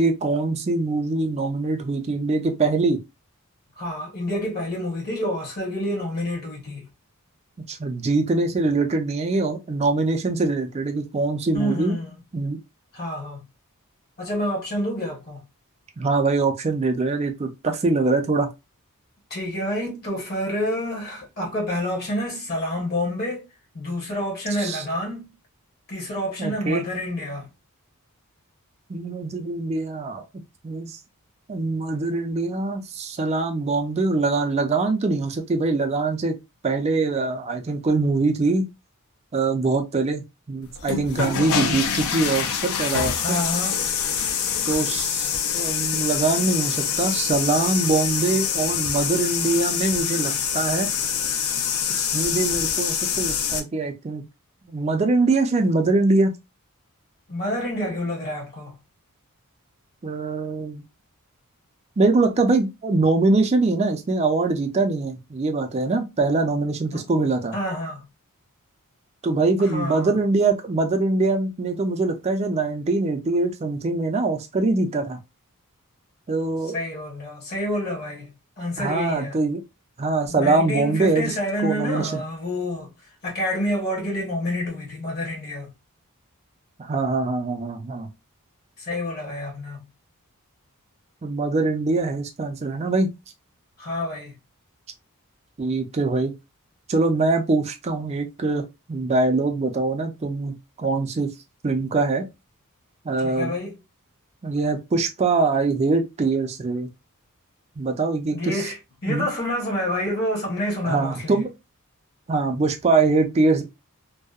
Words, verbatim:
ये कौन सी movie nominate हुई थी इंडिया की पहली? हाँ, इंडिया की पहली मूवी थी जो ऑस्कर के लिए नॉमिनेट हुई थी। अच्छा, जीतने से रिलेटेड नहीं है ये, नॉमिनेशन से रिलेटेड है कि कौन सी हम्म मूवी। हम्म हाँ हाँ। अच्छा, मैं ऑप्शन दूं क्या आपको? हाँ भाई, ऑप्शन दे दो यार, ये तो टफ ही लग रहा है थोड़ा। ठीक है भाई, तो फिर आपका पहला ऑप्शन है सलाम बॉम्बे। दूसरा ऑप्शन है लगान। तीसरा ऑप्शन है okay. Mother India. Mother India. Mother India, सलाम बॉम्बे और लगान। लगान तो नहीं हो सकती भाई, लगान से पहले आई थिंक कोई मूवी थी, अ, बहुत पहले। आई थिंक गांधी जी जीत चुकी है ऑस्कर, पहला ऑस्कर। हाँ हाँ। तो स- अम, लगान नहीं हो सकता। सलाम बॉम्बे और मदर इंडिया में मुझे लगता है, इसमें भी मेरे को ऐसा तो लगता है कि आई थिंक मदर इंडिया, शायद मदर इंडिया। मदर इंडिया क्यों लग रहा है आपको? मेरे को लगता है भाई, नॉमिनेशन ही है ना, इसने अवार्ड जीता नहीं है, ये बात है ना, पहला नॉमिनेशन किसको मिला था। हाँ हाँ तो भाई फिर मदर हाँ। इंडिया। मदर इंडिया ने तो मुझे लगता है शायद नाइनटीन एटी एट समथिंग में ना ऑस्कर ही जीता था। तो सही बोल रहे हो, सही बोल रहे हो भाई। आंसर यही हाँ है। तो ये- हाँ, सलाम बॉम्बे है नाइनटीन फिफ्टी सेवन जिसको में ना नॉमिनेशन। अ, वो अकेडमी अवार्ड के लिए नॉमिनेट हुई थी मदर इंडिया। हाँ हाँ हाँ हाँ हाँ हाँ। सही बोला भाई आपने। मदर इंडिया है इसका आंसर, है ना भाई? हाँ भाई। ठीक है भाई। चलो मैं पूछता हूँ एक डायलॉग, बताओ ना तुम कौन सी फिल्म का है। अ, ठीक है भाई। यह है पुष्पा, आई हेट टीयर्स रे। बताओ ये ये किस। ये तो सुना सुना है भाई, ये तो सबने ही सुना है हाँ मोस्टली। तुम। हाँ, पुष्पा आई हेट टीयर्स।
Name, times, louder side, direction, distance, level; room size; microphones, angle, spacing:
voice 1, 0.0-3.0 7.7-12.0 12.3-12.6 16.0-18.5 24.6-24.8 26.4-26.8 28.9-30.2 30.6-31.0 31.5-36.4 36.6-38.7 39.3-43.4 44.6-50.9 51.9-54.2 54.7-56.3 60.0-60.8 62.0-67.5 69.2-75.2 76.3-76.8 78.8-79.6 80.0-81.3 81.6-82.2 86.8-88.1 91.2-93.1 95.6-96.3 96.9-101.3 101.6-102.3 103.0-103.5 104.4-106.9 107.8-108.7 109.1-109.3 110.8-111.5 112.3-113.6, right 3 dB, 30° right, 0.4 m, -23 dB
voice 2, 3.8-6.9 11.5-12.2 12.9-13.4 14.2-15.5 19.3-23.5 23.7-25.3 25.9-27.5 43.2-43.8 57.3-58.8 66.9-67.0 67.5-68.0 69.6-70.1 76.7-79.4 80.3-82.9 83.2-85.7 88.8-89.9 93.8-94.3 103.2-103.8 108.3-111.4, left 1 dB, 45° left, 0.9 m, -28 dB
sound 1, 40.7-53.6, left 7 dB, 70° left, 0.4 m, -25 dB
2.7 x 2.0 x 2.3 m
head